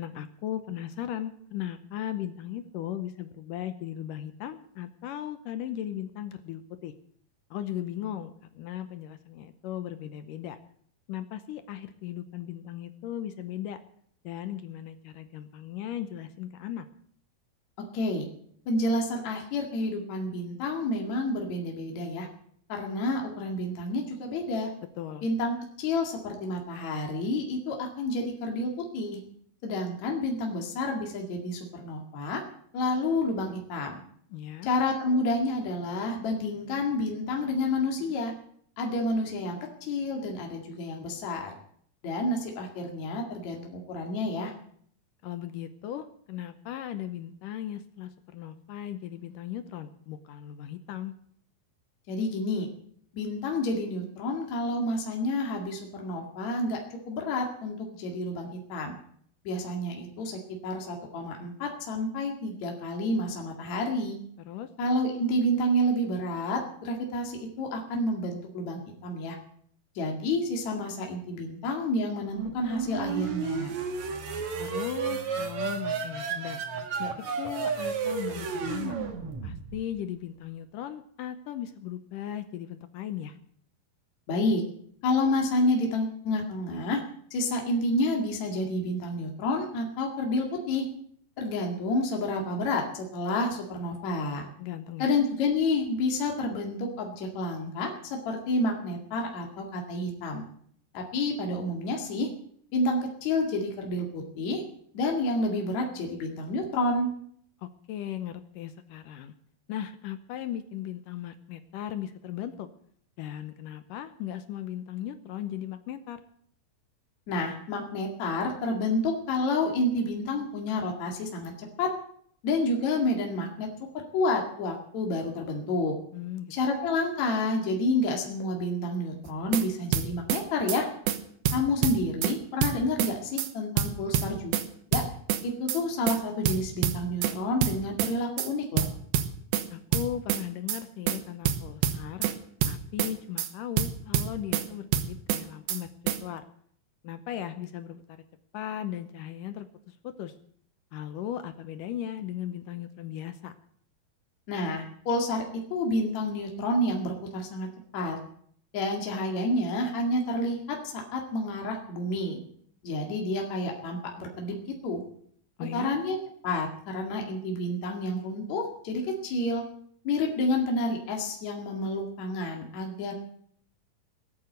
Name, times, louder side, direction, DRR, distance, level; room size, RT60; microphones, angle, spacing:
voice 1, 0.0-6.9 7.5-10.6 11.1-13.8 14.2-16.9 25.0-25.3 34.3-34.7 45.2-51.1 64.4-64.7 74.6-76.6 77.0-77.1 77.4-79.0 79.4-83.4 94.6-95.1 107.6-109.3 109.7-112.7 113.2-116.2 126.1-126.5 139.7-142.3 142.6-146.5 147.0-148.2 148.5-150.3 150.9-153.5 165.6-165.9, left 11 dB, 75° left, 10 dB, 2.3 m, -37 dB
voice 2, 17.9-18.3 18.7-22.3 22.7-24.7 25.2-29.2 29.6-32.4 32.7-34.0 34.6-38.3 38.8-41.5 42.0-44.5 52.1-52.7 53.1-56.8 57.1-59.0 59.4-64.2 64.8-69.4 70.0-73.7 84.3-84.6 85.0-87.0 87.3-90.9 91.4-94.5 95.0-100.4 100.9-102.3 102.7-104.6 104.9-107.1 117.3-121.9 122.4-125.9 126.5-130.9 131.5-134.5 134.9-135.0 135.4-138.9 154.5-155.4 155.7-158.2 158.7-162.4 162.8-165.0 165.7-166.2 166.4-169.6 170.0-173.1, left 2 dB, 50° left, 1 dB, 3.2 m, -29 dB
sound 1, 72.3-80.0, right 6 dB, 55° right, 2.8 m, -32 dB
sound 2, 129.3-129.6 129.9-130.4 130.7-130.8 131.1-131.2 131.5-132.3 132.6-133.1 133.4-133.5 133.8-134.7 134.9-135.4 135.7-135.8 136.1-136.2 136.5-137.3 137.6-138.1 138.4-138.5 138.8-139.6 139.9-140.4 140.7-140.8 141.1-141.2 141.5-142.3 142.6-143.1 143.4-143.5 143.8-144.6 144.9-145.4 145.7-145.8 146.1-146.2, right 9 dB, 80° right, 2.9 m, -26 dB
20.0 x 9.0 x 8.1 m, 0.63 s
omnidirectional pair, 4.3 m